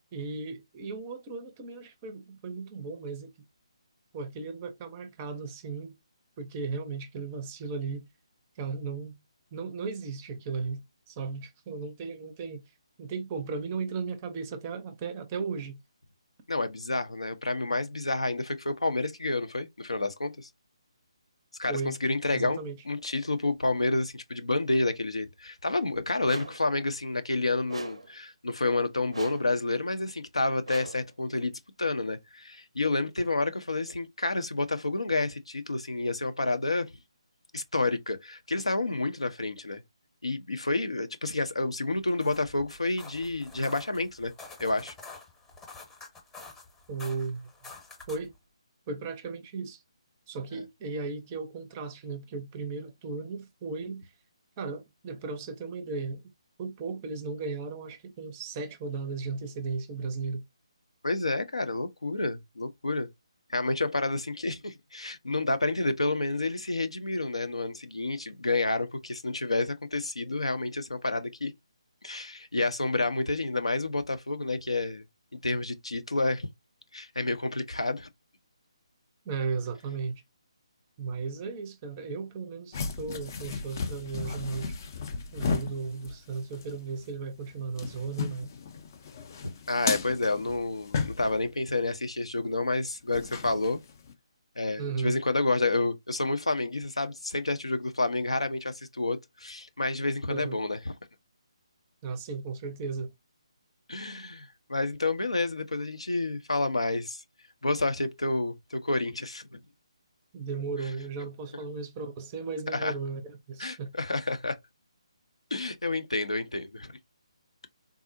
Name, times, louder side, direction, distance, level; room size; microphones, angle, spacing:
voice 1, 0.1-3.3 4.1-5.9 6.4-8.1 8.6-9.2 9.5-12.6 13.0-15.8 21.7-22.0 22.3-22.8 46.9-47.5 48.1-48.3 48.9-49.8 50.3-54.1 54.6-56.3 56.6-60.4 79.3-80.2 81.0-84.7 85.3-88.5 94.8-95.2 100.3-100.6 102.0-103.1 110.3-113.9, right 4 dB, 20° right, 0.5 m, -36 dB
voice 2, 16.5-20.5 21.6-22.6 22.9-31.5 31.8-36.9 37.5-39.8 40.2-44.3 44.6-44.9 50.5-50.6 61.0-63.1 63.5-71.5 72.0-75.0 75.4-76.5 76.9-78.1 89.7-93.8 94.6-100.9 103.9-107.2 107.6-109.6 112.7-112.9 113.6-114.6 115.5-116.9, left 2 dB, 75° left, 0.6 m, -29 dB
sound 1, 26.2-26.7 27.7-28.2 29.1-29.6 30.7-31.1, right 2 dB, 75° right, 0.5 m, -41 dB
sound 2, 41.9-48.4, left 3 dB, 10° left, 0.8 m, -48 dB
sound 3, 82.7-86.8 87.0-87.1 87.5-91.5 93.1-94.1, left 5 dB, 35° left, 0.5 m, -35 dB
3.6 x 2.0 x 2.5 m
figure-of-eight pair, 145°, 3 cm